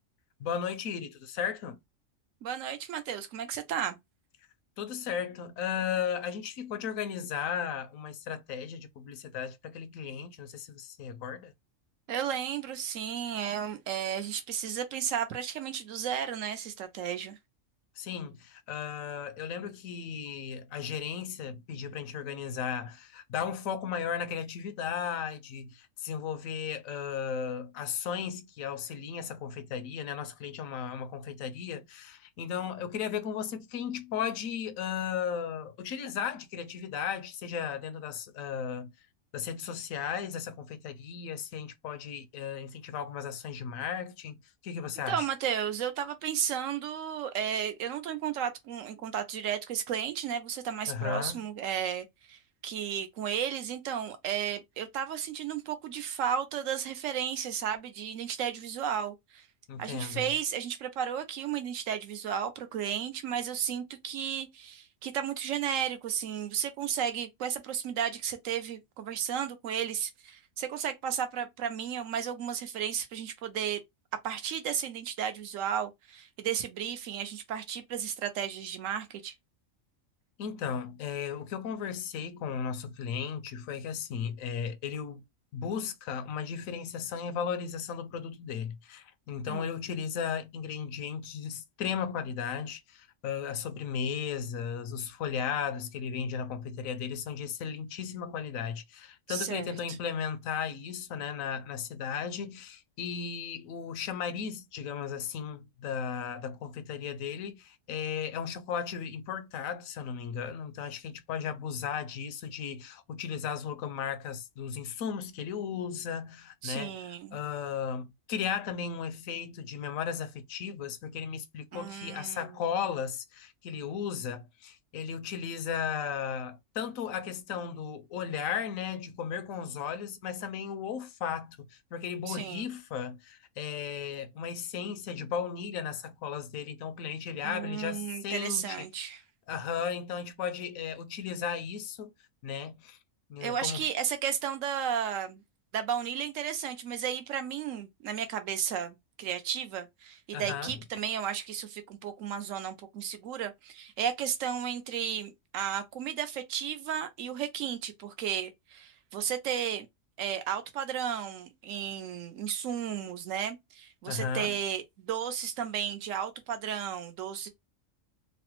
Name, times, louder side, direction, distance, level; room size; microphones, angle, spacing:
voice 1, 0.4-1.8 4.8-11.5 18.0-38.9 39.3-44.4 44.6-45.3 50.9-51.4 59.7-60.3 80.4-85.2 85.5-138.9 139.5-142.1 142.4-143.0 143.3-143.8 150.3-150.8 164.1-164.6, left 7 dB, 85° left, 1.0 m, -35 dB
voice 2, 2.4-4.0 12.1-17.4 45.1-59.5 59.8-73.8 74.2-79.3 89.5-89.7 99.3-99.7 116.6-117.4 121.7-122.6 132.3-132.7 137.4-139.2 143.4-145.4 145.7-159.9 160.2-167.5, right 9 dB, 80° right, 1.0 m, -33 dB
3.1 x 2.0 x 3.0 m
omnidirectional pair, 1.4 m